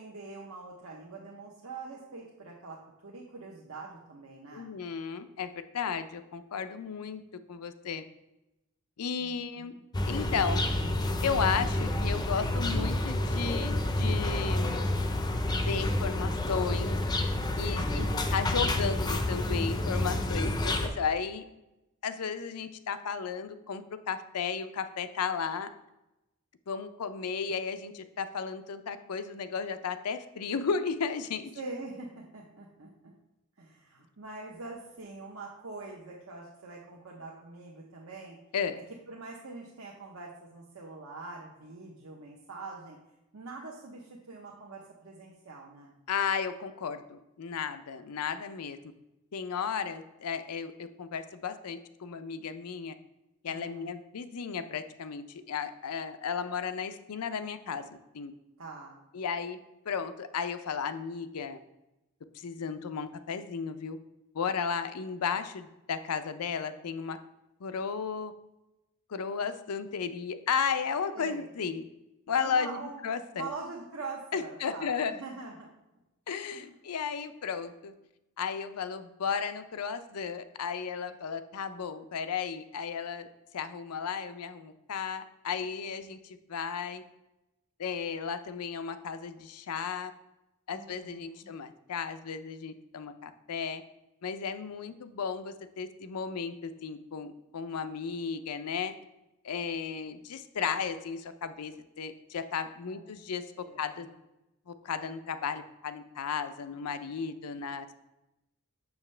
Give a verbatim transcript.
Entender uma outra língua demonstra respeito por aquela cultura e curiosidade também, né? Uhum, é verdade, eu concordo muito com você. E, então, eu acho que eu gosto muito de de ver informações e de estar jogando também informações nisso. Aí, às vezes a gente tá falando, compra o café e o café tá lá, vamos comer, e aí a gente tá falando tanta coisa, o negócio já tá até frio e a gente Sim. Mas, assim, uma coisa que eu acho que você vai concordar comigo também, é Hã. que por mais que a gente tenha conversas no celular, vídeo, mensagem, nada substitui uma conversa presencial, né? Ah, eu concordo. Nada, nada mesmo. Tem hora, eh, eu eu converso bastante com uma amiga minha, que ela é Uhum. minha vizinha praticamente, a a ela mora na esquina da minha casa, assim. Tá. E aí, pronto, aí eu falo: "Amiga, tô precisando tomar um cafezinho, viu? Bora lá?". Embaixo da casa dela tem uma cro croissanteria. Ah, é uma coisa Sei. assim, uma loja Uma de um uma croissant. loja de croissant, tá. E aí pronto, aí eu falo: "Bora no croissant". Aí ela fala: "Tá bom, espera aí". Aí ela se arruma lá, eu me arrumo cá, aí a gente vai, eh, lá também é uma casa de chá, às vezes a gente Uhum. toma chá, às vezes a gente toma café, mas é muito bom você ter esse momento, assim, com com uma amiga, né, eh, distrai, assim, sua cabeça, você já tá Com muitos dias focada certeza. focada no trabalho, focada em casa, no marido, nas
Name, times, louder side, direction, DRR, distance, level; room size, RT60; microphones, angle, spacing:
voice 1, 0.0-4.7 9.2-9.8 17.7-18.4 31.5-32.9 33.6-38.4 39.1-43.0 43.3-46.0 53.5-53.9 58.6-59.0 71.1-71.4 72.3-73.1 73.3-75.7 76.5-76.8 90.7-91.5 102.9-103.0 103.5-103.8, right 3 dB, 70° right, -2 dB, 0.8 m, -44 dB
voice 2, 4.5-7.2 7.5-8.0 9.0-9.7 10.1-10.7 11.2-14.8 15.6-17.0 17.6-18.0 18.3-21.4 22.0-25.7 26.7-31.5 38.5-38.8 46.1-48.8 49.3-52.9 53.4-58.3 59.1-59.6 59.9-61.6 62.3-64.0 64.3-67.2 67.6-68.3 69.1-71.8 72.3-73.5 74.3-75.1 76.3-77.9 78.4-83.3 83.5-87.0 87.8-90.1 90.7-93.8 94.2-98.9 99.4-103.4 103.8-104.1 104.7-107.9, left 6 dB, 90° left, 11 dB, 0.5 m, -34 dB
sound 1, 9.9-20.9, left 1 dB, 20° left, 0.5 m, -29 dB
7.0 x 6.2 x 3.3 m, 0.94 s
head